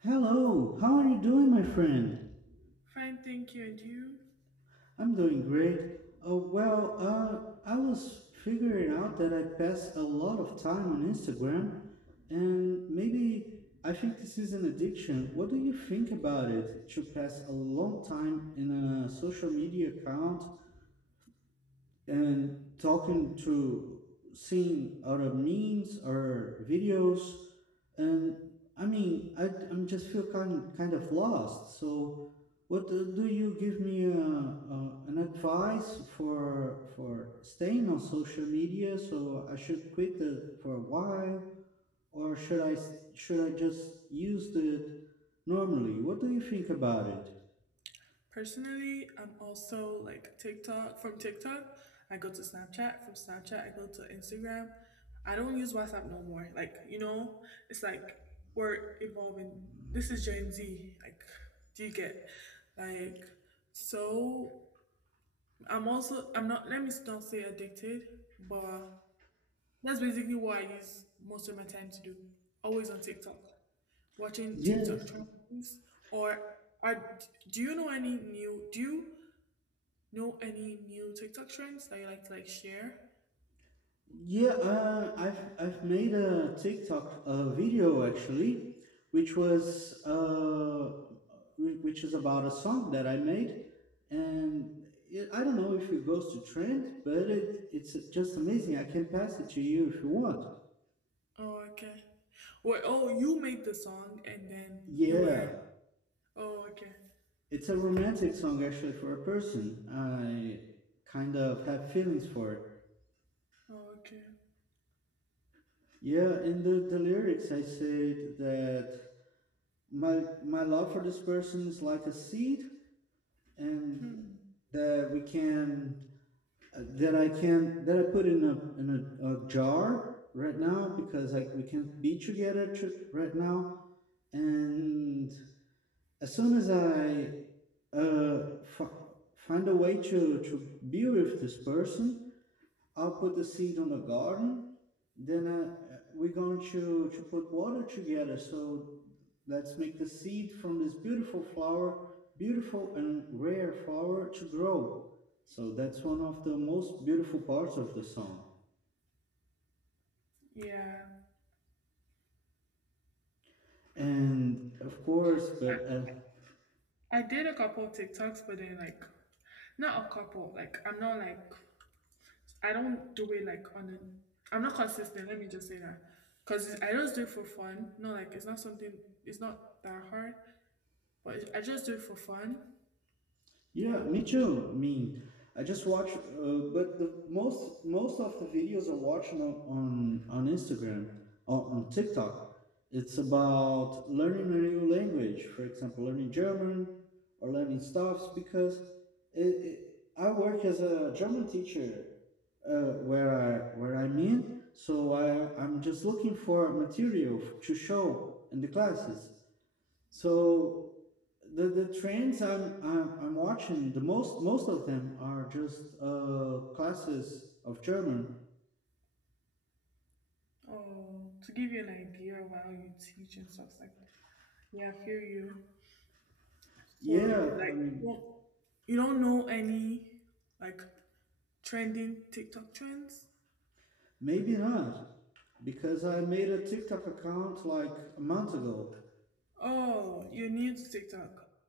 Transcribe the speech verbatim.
Hello, how are you doing, my friend? Fine, thank you. And you? I'm doing great. Uh, well, uh, I was figuring out that I pass a lot of time on Instagram, and maybe I think this is an addiction. What do you think about it? To pass a long time in a social media account and talking to seeing other memes or videos, and I mean I I'm just feel kind kind of lost. So what do, do you give me a, a, an advice for for staying on social media? So I should quit it for a while, or should i s- should I just use it normally? What do you think about it? Personally, I'm also like TikTok. From TikTok, I go to Snapchat. From Snapchat, I go to Instagram. I don't use WhatsApp no more. Like, you know, it's like we're evolving. This is Gen Z. Like, do you get like so I'm also I'm not let me not say addicted, but that's basically what I use most of my time to do. Always on TikTok, watching TikTok Yes. trends. Or are do you know any new? Do you know any new TikTok trends that you like to like share? Yeah, uh, I've I've made a TikTok uh, video actually, which was uh, whi- which is about a song that I made, and it, I don't know if it goes to trend, but it it's just amazing. I can pass it to you if you want. Oh, okay. Wait, oh, you made the song and then you were. Yeah, Oh, okay. it's a romantic song actually for a person. I kind of have feelings for it. Oh, okay. Yeah, in the the lyrics I said that my my love for this person is like a seed, and Hmm. that we can uh, that I can that I put in a in a, a jar right now because like we can be together tr- right now, and as soon as I uh, f- find a way to to be with this person, I'll put the seed on the garden. Then uh, we're going to, to put water together. So let's make the seed from this beautiful flower, beautiful and rare flower to grow. So that's one of the most beautiful parts of the song. Yeah. And of course, but uh, I did a couple of TikToks, but then like not a couple. Like I'm not like I don't do it like on a. I'm not consistent. Let me just say that, because I just do it for fun. No, like it's not something. It's not that hard, but I just do it for fun. yeah, Yeah. me too. I mean, I just watch, uh, but the most most of the videos I'm watching on on, on Instagram, on, on TikTok, it's about learning a new language. For example, learning German or learning stuffs because it, it, I work as a German teacher uh, where I where I'm in. So I I'm just looking for material to show in the classes. So the the trends I'm I'm, I'm watching, the most most of them are just uh, classes of German. Oh, to give you an idea of how you teach and stuff like that. Yeah, I feel you. So Yeah, I like you mean, don't you don't know any like trending TikTok trends? maybe not because I made a TikTok account like a month ago. Oh, you're new to TikTok.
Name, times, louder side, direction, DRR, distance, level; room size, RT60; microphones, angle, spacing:
voice 1, 0.0-2.1 5.0-5.8 6.2-11.7 12.3-13.4 13.8-20.5 22.1-22.5 22.8-24.0 24.2-27.3 28.0-28.3 28.8-32.1 32.7-41.4 42.1-42.9 43.1-44.8 45.5-47.2 59.8-60.0 74.5-75.1 76.0-76.1 84.1-88.6 89.1-90.9 91.3-93.5 94.1-94.7 95.1-97.5 97.7-100.4 104.9-105.5 107.5-110.6 111.1-112.6 116.0-119.1 119.9-122.7 123.6-124.0 124.7-126.0 126.7-130.0 130.3-133.7 134.3-135.4 136.2-137.3 137.9-138.9 139.4-142.2 143.0-144.6 145.2-148.8 149.5-152.0 152.4-154.9 155.5-158.4 164.0-166.1 166.4-166.5 183.7-191.1 191.5-192.3 192.9-196.9 197.4-198.8 199.3-199.8 200.2-202.0 202.6-204.5 204.7-208.2 208.5-209.3 210.1-210.8 211.4-218.3 227.0-228.0 234.2-235.0 235.6-238.9, right 1 dB, 45° right, 2 dB, 2.6 m, -32 dB
voice 2, 2.9-4.2 48.3-54.7 55.2-58.0 58.6-61.5 61.8-63.1 63.7-64.5 65.6-68.0 68.4-68.9 69.8-72.2 72.6-73.4 74.2-74.6 74.9-75.2 75.5-75.7 76.1-76.4 76.8-77.1 77.5-79.0 80.1-83.0 101.4-102.0 102.4-105.5 106.4-107.0 108.0-108.1 113.7-114.3 124.0-124.4 160.5-161.1 165.7-165.8 167.1-169.1 169.5-171.6 172.6-174.1 174.5-176.0 176.5-179.0 179.2-179.6 179.8-180.3 181.2-182.6 183.8-184.1 220.6-223.9 224.7-225.6 227.1-227.7 228.0-228.2 228.9-230.0 230.6-230.8 231.6-233.2 239.6-241.5, right 2 dB, 60° right, 5 dB, 2.8 m, -38 dB
29.0 x 22.0 x 7.5 m, 0.74 s
head